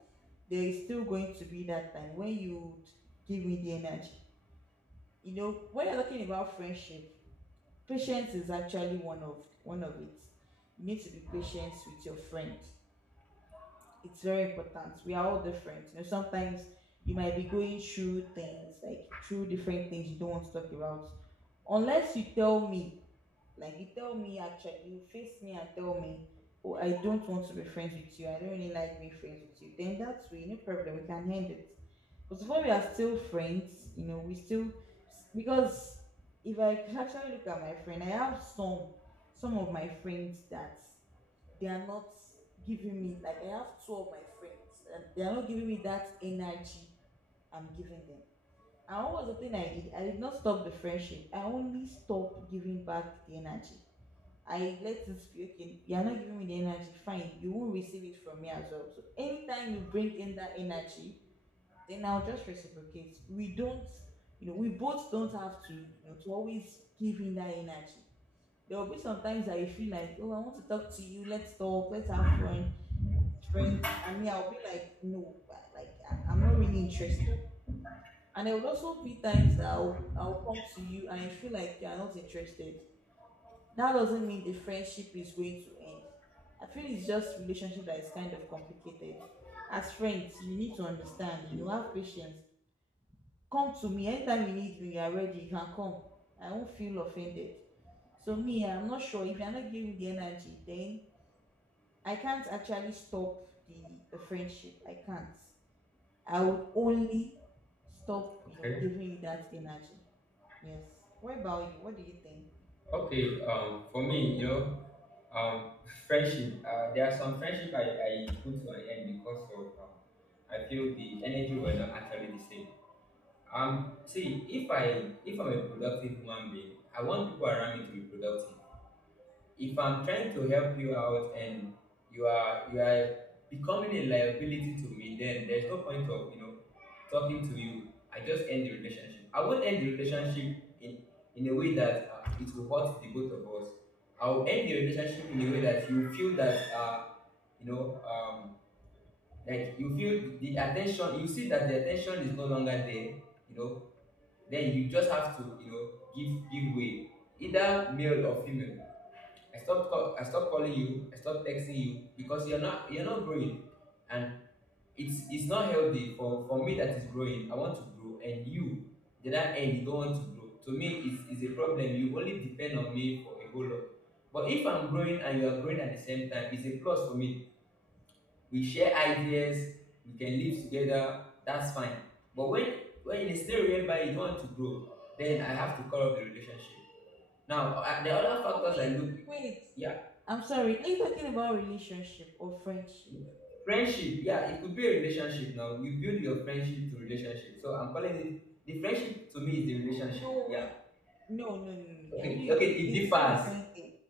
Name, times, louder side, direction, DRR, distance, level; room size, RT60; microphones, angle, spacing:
voice 1, 0.5-2.8 3.3-4.2 5.2-7.0 7.9-9.4 9.6-10.1 10.8-12.7 14.1-16.6 17.0-21.1 21.6-22.9 23.6-26.2 26.6-31.6 32.3-34.7 35.3-35.9 36.4-38.9 39.4-40.7 41.6-42.0 42.7-44.6 44.8-46.9 47.5-48.2 48.9-53.8 54.4-58.9 59.2-61.1 61.9-64.0 64.4-67.9 68.7-72.6 73.5-77.4 78.3-82.7 83.7-86.0 86.7-89.1 89.7-92.3 93.5-96.0 96.4-97.5 98.2-101.0 102.0-103.3 103.7-105.2 106.2-107.3 108.1-110.0 110.6-110.8 111.2-112.4 129.2-129.3 188.5-188.9 189.3-189.6 190.3-193.0 200.1-200.7 201.3-202.5 202.9-203.9, equal, 10° right, -4 dB, 1.7 m, -37 dB
voice 2, 11.3-11.7 13.5-14.0 18.4-18.5 19.1-19.2 43.3-43.4 61.8-61.9 70.5-70.6 72.1-72.5 72.9-74.1 76.1-77.3 77.7-78.1 79.3-80.0 81.2-81.3 83.2-83.6 86.0-86.1 87.3-87.4 89.1-89.8 91.5-91.9 104.2-104.3 108.6-108.9 110.4-110.6 112.9-119.9 120.5-122.8 123.5-128.8 129.6-131.7 132.1-133.2 133.5-137.8 138.1-141.0 141.3-143.7 144.2-147.1 147.6-148.5 149.4-153.2 153.5-153.8 154.4-157.1 157.4-163.6 164.1-164.3 165.0-168.8 169.2-173.9 174.3-177.4 178.5-179.7 180.0-182.0 182.3-189.1 189.8-190.0 193.1-198.4 198.7-200.7 202.1-203.5, equal, 10° left, -2 dB, 3.7 m, -33 dB
15.5 x 13.5 x 3.1 m, 0.66 s
head